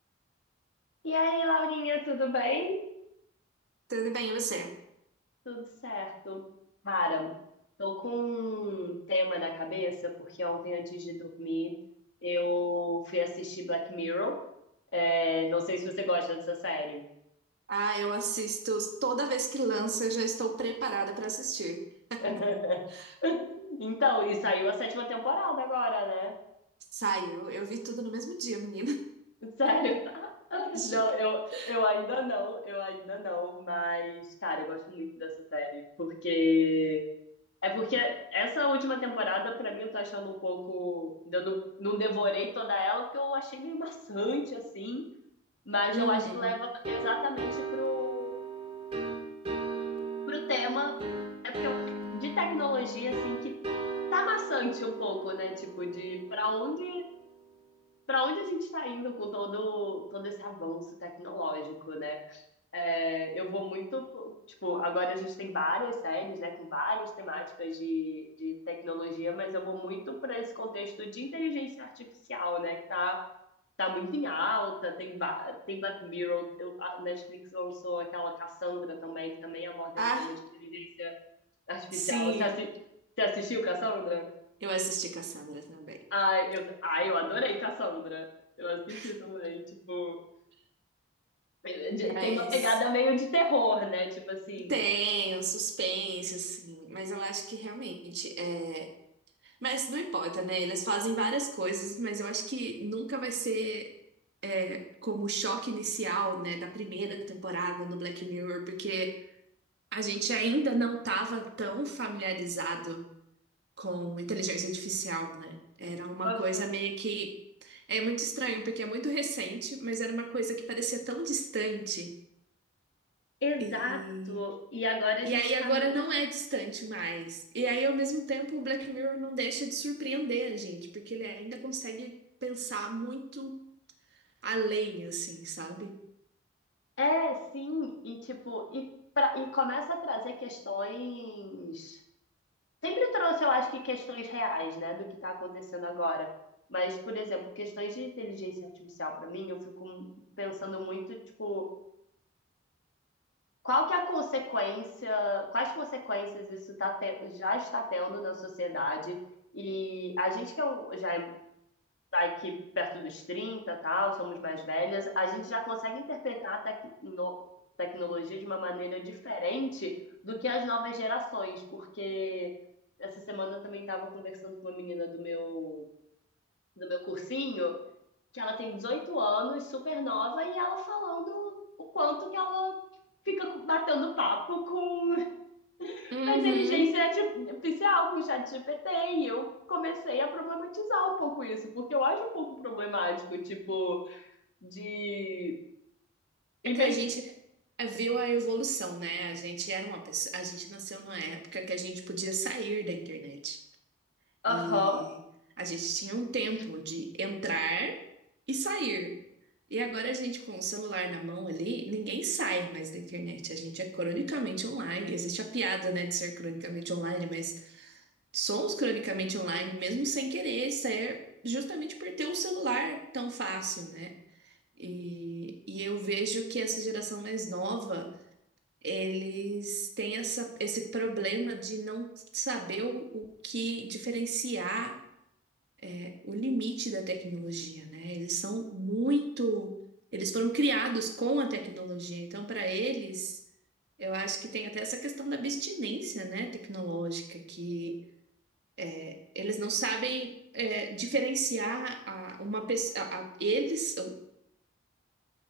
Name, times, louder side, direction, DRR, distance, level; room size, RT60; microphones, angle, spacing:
voice 1, 1.0-2.9 5.5-6.4 6.8-7.3 7.8-10.1 10.4-11.7 12.2-14.3 14.9-17.0 22.2-22.9 23.2-26.3 29.4-37.0 37.6-45.0 45.7-48.4 50.3-50.9 51.4-51.8 52.1-53.5 54.1-57.0 58.1-62.4 62.7-64.3 64.6-73.2 73.8-80.3 80.6-81.1 81.7-82.7 83.2-84.3 86.1-88.3 88.6-89.6 89.9-90.2 91.6-94.7 116.2-116.7 123.4-124.0 124.3-125.9 137.0-138.8 139.2-142.0 142.8-146.3 146.7-150.1 150.4-151.7 153.6-159.2 159.5-161.3 162.1-166.7 167.0-167.3 167.8-169.9 170.2-172.5 173.0-175.8 176.8-177.7 178.3-181.5 181.9-182.7 183.3-185.3 185.8-194.3 194.6-195.5 196.6-197.0 204.4-205.0, left 2 dB, 80° left, 2 dB, 2.4 m, -31 dB
voice 2, 3.9-4.7 17.7-21.8 22.1-22.2 23.0-23.1 26.9-29.0 30.7-31.0 31.5-31.7 45.9-46.5 80.0-80.3 81.9-82.6 84.6-86.0 88.9-89.1 92.2-92.5 94.7-98.9 99.6-103.9 104.4-109.1 109.9-113.0 113.8-117.3 117.6-122.1 123.6-124.4 125.2-132.1 132.4-133.5 134.4-135.9 186.1-186.9 196.6-197.2 197.8-203.6 204.5-205.2 205.6-208.0 208.5-209.1 209.7-218.0 218.3-224.1 224.8-228.1 228.8-234.9 235.8-239.7 240.1-243.4 244.0-248.0 248.8-254.3, right 3 dB, 65° right, 3 dB, 2.0 m, -33 dB
sound 1, 46.8-57.3, right 3 dB, 30° right, 2.3 m, -37 dB
14.0 x 5.9 x 7.3 m, 0.77 s
head